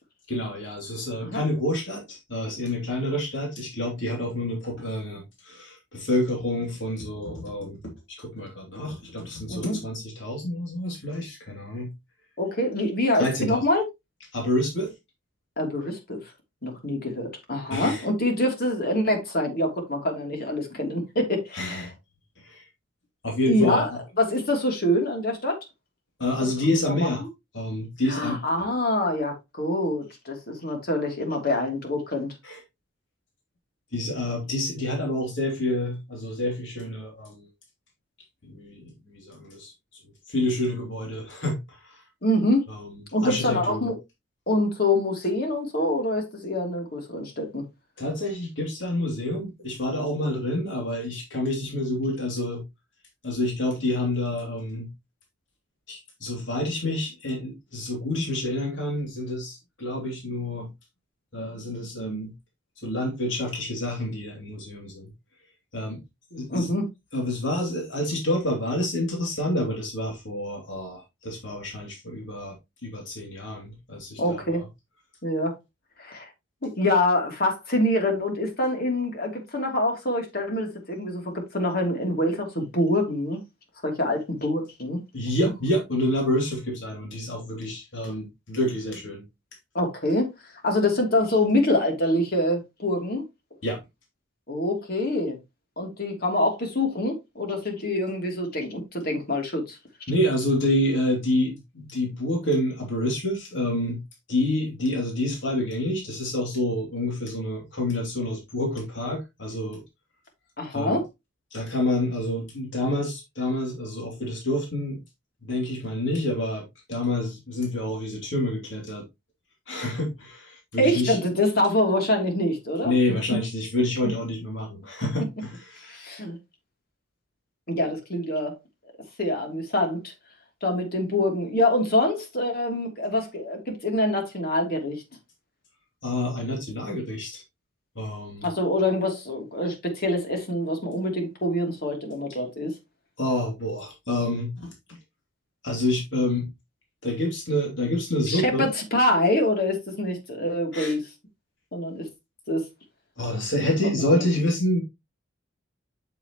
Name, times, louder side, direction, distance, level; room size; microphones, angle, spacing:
voice 1, 0.3-7.8 8.2-11.9 13.2-13.6 14.3-14.9 17.7-18.1 21.5-21.9 22.4-22.6 23.2-23.8 26.2-27.2 27.5-28.4 32.4-32.6 33.9-37.4 38.4-39.7 40.3-42.0 42.7-42.9 43.2-43.9 48.0-52.6 53.2-54.9 55.9-60.7 61.3-62.3 62.8-65.1 65.7-66.0 66.3-66.7 67.1-72.5 72.8-74.7 85.1-89.2 93.6-93.8 100.1-104.0 104.3-109.8 110.7-111.0 111.5-115.0 115.4-119.0 119.7-121.2 122.8-126.1 136.0-137.4 137.9-138.5 143.2-144.7 145.6-146.5 147.0-148.7 150.7-150.9 153.2-154.8, left 1 dB, 70° left, 3.0 m, -28 dB
voice 2, 12.4-13.8 15.6-16.2 16.6-21.9 23.5-23.9 24.2-25.6 26.4-26.5 27.2-27.3 28.0-32.3 42.2-42.7 43.1-43.9 44.5-47.6 66.5-66.9 74.2-74.6 75.2-75.5 76.0-76.3 76.6-83.4 83.8-85.0 89.7-90.3 90.6-93.2 94.5-95.4 95.8-99.8 110.6-111.0 120.8-122.9 125.8-126.4 127.7-128.6 129.2-130.1 130.6-135.0 138.4-142.7 148.3-151.0 151.7-152.1 152.5-152.7 153.9-154.2, left 1 dB, 55° left, 3.1 m, -25 dB
8.9 x 6.9 x 3.0 m
head